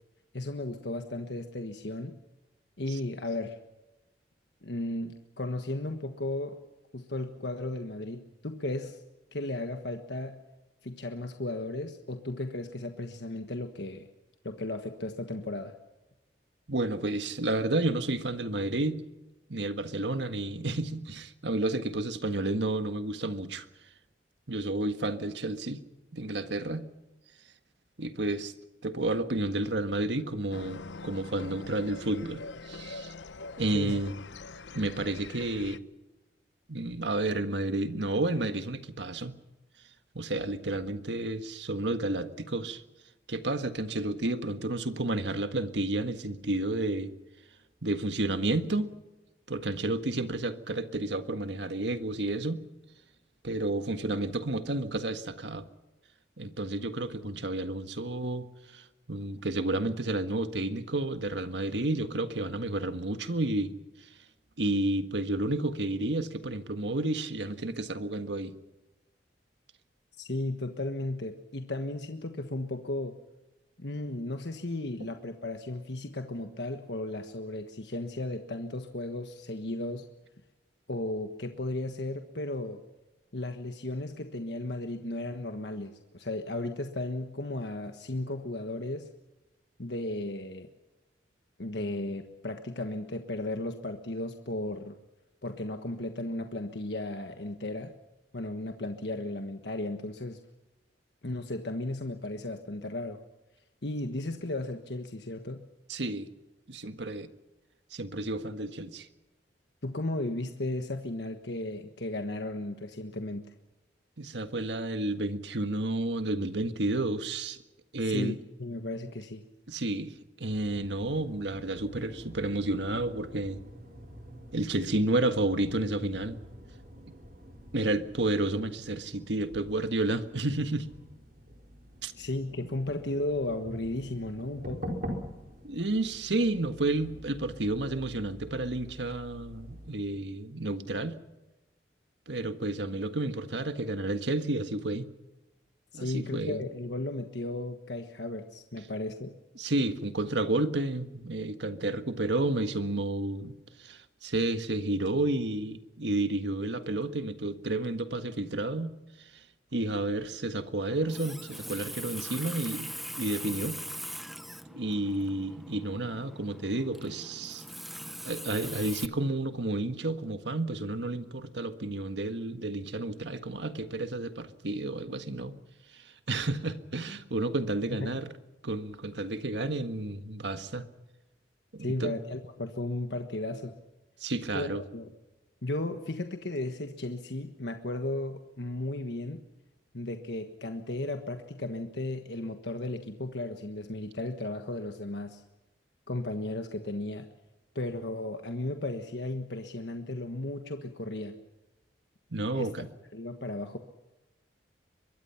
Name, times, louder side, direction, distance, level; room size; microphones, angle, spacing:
voice 1, 0.3-2.2 2.8-3.6 4.6-6.6 6.9-9.0 9.3-10.4 10.8-14.1 14.4-15.7 33.7-34.0 70.2-73.2 73.8-80.1 80.9-82.8 83.3-89.1 89.8-90.7 91.6-94.9 95.4-97.9 98.3-100.4 101.2-103.2 103.8-105.6 109.8-113.5 118.0-119.4 132.2-135.0 145.9-149.3 177.9-178.1 181.8-183.7 184.5-185.1 185.6-189.4 189.9-195.4 196.1-197.3 197.7-201.4 202.5-202.7 203.1-203.8, left 2 dB, 70° left, 1.4 m, -35 dB
voice 2, 16.7-19.0 19.5-23.6 24.5-25.8 26.1-26.9 28.0-28.5 28.8-33.1 33.6-34.1 34.7-35.8 36.7-39.3 40.1-42.8 43.3-47.1 47.8-48.9 49.5-52.6 53.4-55.6 56.4-63.7 64.6-68.5 105.9-106.3 106.7-107.3 107.9-109.1 114.2-117.6 117.9-118.4 119.7-120.1 120.4-123.6 124.5-126.4 127.7-130.9 132.0-132.1 132.6-132.7 135.6-141.2 142.3-145.1 145.9-146.6 149.6-158.9 159.2-159.3 159.7-162.9 163.2-163.8 164.7-167.6 168.2-175.5 175.9-178.3 178.6-180.8 181.7-182.2 184.2-184.8 202.3-202.9, right 2 dB, 75° right, 1.6 m, -31 dB
sound 1, 30.5-35.8, left 3 dB, 90° left, 0.8 m, -43 dB
sound 2, 120.4-139.9, equal, 55° right, 4.9 m, -46 dB
Water tap faucet, 160.9-169.1, equal, ahead, 0.7 m, -41 dB
24.0 x 22.5 x 5.8 m
head